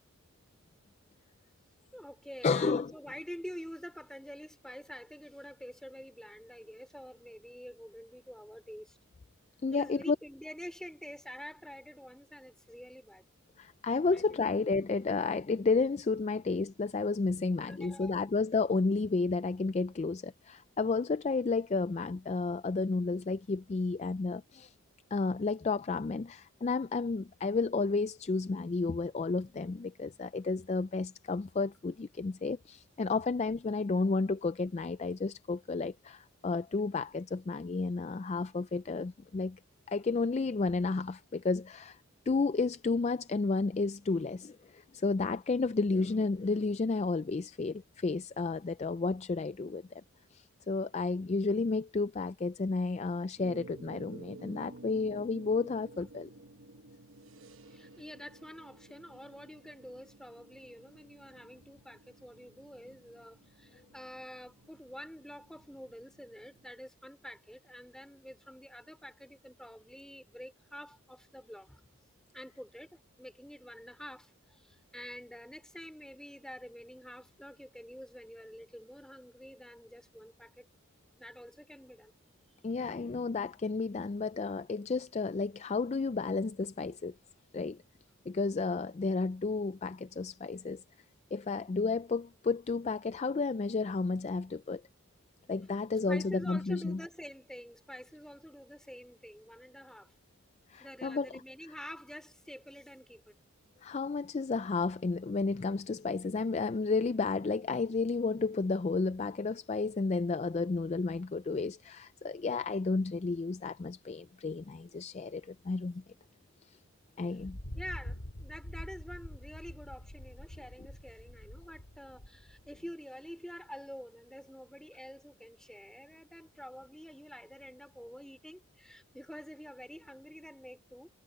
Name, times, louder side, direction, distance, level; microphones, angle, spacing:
voice 1, 1.9-9.0 9.7-13.2 14.1-14.5 17.7-18.3 34.3-34.5 56.0-56.1 57.7-71.8 72.3-80.7 81.2-82.1 96.1-100.1 100.8-103.3 117.7-131.1, equal, 5° left, 4.3 m, -48 dB
voice 2, 2.4-2.9 9.6-10.2 13.6-24.7 25.1-39.6 39.9-42.0 42.3-50.0 50.3-56.3 82.6-87.2 87.5-87.8 88.3-90.8 91.3-94.8 95.5-97.0 100.7-101.3 103.8-116.0 117.2-117.6, left 4 dB, 30° left, 0.3 m, -32 dB
sound 1, 53.4-66.7, right 2 dB, 65° right, 1.1 m, -53 dB
Thunder, 117.4-122.9, left 1 dB, 75° left, 2.5 m, -45 dB
head